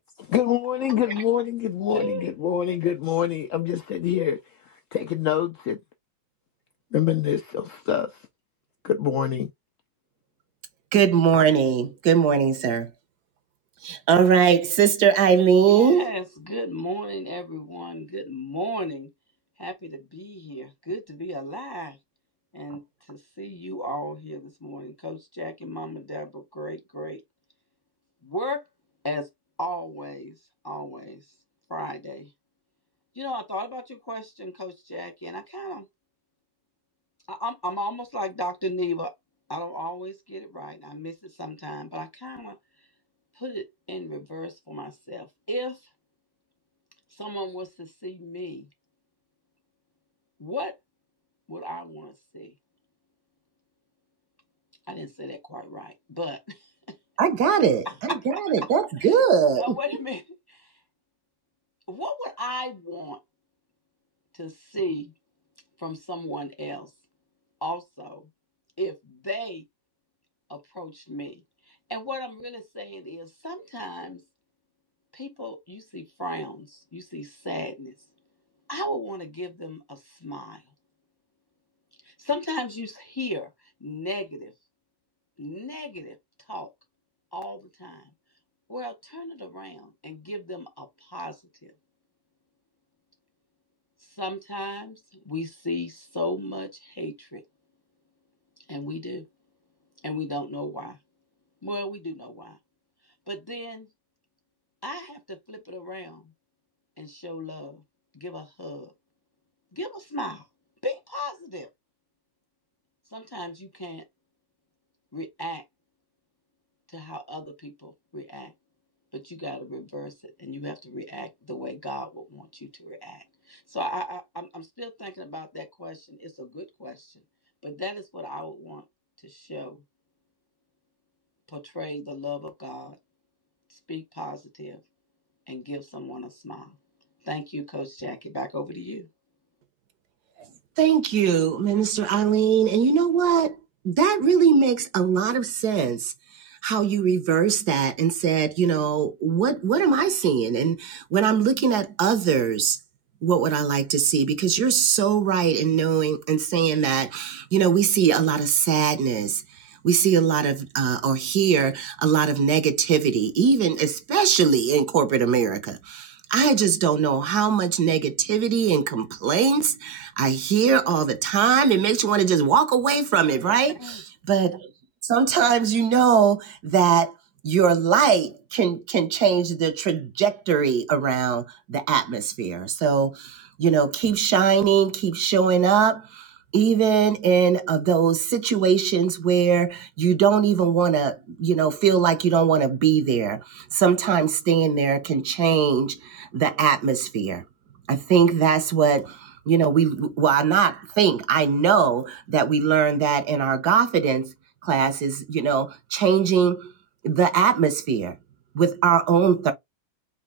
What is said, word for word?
Good morning, good morning, good morning, good morning, good morning. I'm just sitting here taking notes and reminiscing of stuff. Good morning. Good morning. Good morning, sir. All right, Sister Eileen. Yes, good morning, everyone. Good morning. Happy to be here. Good to be alive and to see you all here this morning. Coach Jack and Mama Deborah, great, great work as always, always. Friday. You know, I thought about your question, Coach Jackie, and I kind of, I'm, I'm almost like Doctor Neva. I don't always get it right. I miss it sometimes, but I kind of put it in reverse for myself. If someone was to see me, what would I want to see? I didn't say that quite right, but I got it. I got it. That's good. No, wait a minute. What would I want to see from someone else also if they approached me? And what I'm really saying is sometimes people, you see frowns, you see sadness. I would want to give them a smile. Sometimes you hear negative, negative talk all the time. Well, turn it around and give them a positive. Sometimes we see so much hatred, and we do, and we don't know why. Well, we do know why. But then I have to flip it around and show love, give a hug, give a smile, be positive. Sometimes you can't react to how other people react, but you got to reverse it, and you have to react the way God would want you to react. So I, I, I'm, I'm still thinking about that question. It's a good question, but that is what I would want to show. Portray the love of God, speak positive, and give someone a smile. Thank you, Coach Jackie. Back over to you. Thank you, Minister Eileen. And you know what? That really makes a lot of sense, how you reversed that and said, you know, what, what am I seeing? And when I'm looking at others, what would I like to see? Because you're so right in knowing and saying that, you know, we see a lot of sadness. We see a lot of, uh, or hear a lot of negativity, even especially in corporate America. I just don't know how much negativity and complaints I hear all the time. It makes you want to just walk away from it, right? But sometimes you know that your light can can change the trajectory around the atmosphere. So, you know, keep shining, keep showing up, even in uh, those situations where you don't even want to, you know, feel like you don't want to be there. Sometimes staying there can change the atmosphere. I think that's what, you know, we, well, I not think, I know that we learned that in our confidence class is, you know, changing the atmosphere with our own thoughts.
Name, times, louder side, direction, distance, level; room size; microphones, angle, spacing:
voice 1, 0.3-5.8 6.9-8.2 8.8-9.5, left 10 dB, 75° left, 0.7 m, -25 dB
voice 2, 1.9-2.3 15.7-19.1 19.6-22.0 22.5-27.2 28.2-28.6 29.0-29.3 29.6-30.3 30.6-31.2 31.7-32.3 33.1-35.9 37.3-39.1 39.5-42.6 43.3-45.9 47.1-48.7 50.4-50.8 51.5-52.5 54.9-57.0 57.8-58.2 59.0-59.2 59.5-60.7 61.9-63.2 64.3-65.1 65.8-66.9 67.6-68.3 68.8-69.6 70.5-74.2 75.1-77.9 78.7-80.6 82.0-83.5 83.8-84.5 85.4-86.2 86.5-86.7 87.3-88.1 88.7-91.7 94.0-97.4 98.7-99.2 100.0-101.0 101.6-102.6 103.3-103.9 104.8-106.3 107.0-107.8 108.1-108.9 109.7-110.5 110.8-111.7 113.1-114.0 115.1-115.6 116.9-118.5 119.1-127.1 127.6-128.8 129.2-129.8 131.5-133.0 133.7-134.8 135.5-136.7 137.2-139.1 173.4-173.5 173.8-174.0, left 1 dB, 40° left, 0.3 m, -35 dB
voice 3, 10.9-12.9 13.8-16.0 57.2-57.9 58.3-59.7 140.8-143.6 143.8-146.1 146.6-152.8 153.2-159.4 159.8-174.7 175.0-177.1 177.4-186.3 186.5-197.4 197.9-204.3 204.6-206.7 207.0-208.2 208.5-209.5, right 7 dB, 65° right, 1.3 m, -21 dB
5.3 x 2.3 x 3.6 m
omnidirectional pair, 1.9 m